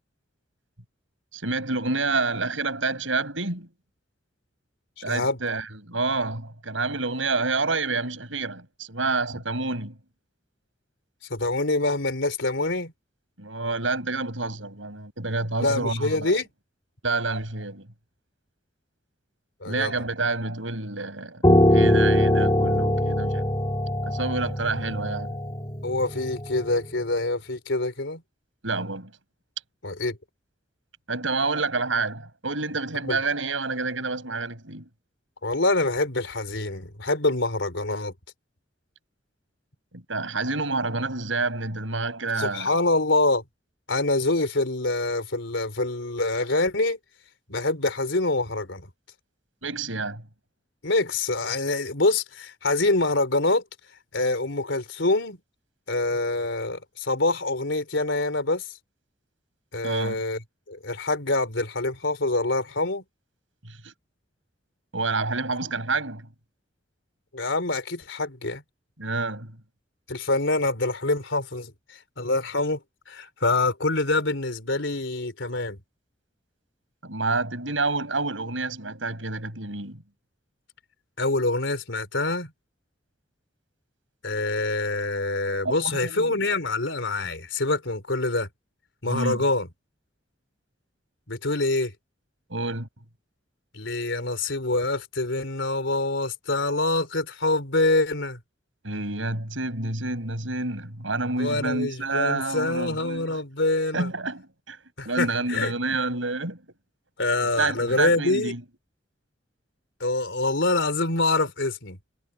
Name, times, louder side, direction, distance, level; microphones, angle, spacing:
voice 1, 1.3-3.7 5.0-10.0 13.4-16.4 17.0-17.9 19.7-23.5 24.0-25.4 28.6-29.1 31.1-34.9 39.9-42.8 49.6-50.2 59.8-60.2 63.6-63.9 64.9-66.3 69.0-69.6 77.0-80.0 85.6-86.4 89.1-89.4 92.5-92.9 98.8-103.4 103.9-104.8 105.0-106.6 107.6-108.6, right 3 dB, 85° right, 6.9 m, -28 dB
voice 2, 5.1-5.4 11.3-12.9 15.6-16.5 19.6-19.9 25.8-28.2 29.8-30.2 33.1-33.2 35.4-38.1 42.4-43.4 43.9-47.0 47.5-48.8 50.8-53.6 54.1-55.4 55.9-58.6 59.7-60.4 60.7-63.0 67.3-68.6 70.1-71.7 72.2-72.8 73.1-75.8 81.2-82.5 84.2-88.5 89.0-89.7 91.3-91.9 93.7-98.4 101.4-104.1 105.0-105.7 107.2-108.5 110.0-112.0, left 2 dB, 70° left, 4.2 m, -25 dB
Piano, 21.4-26.7, left 1 dB, 25° left, 3.3 m, -22 dB
head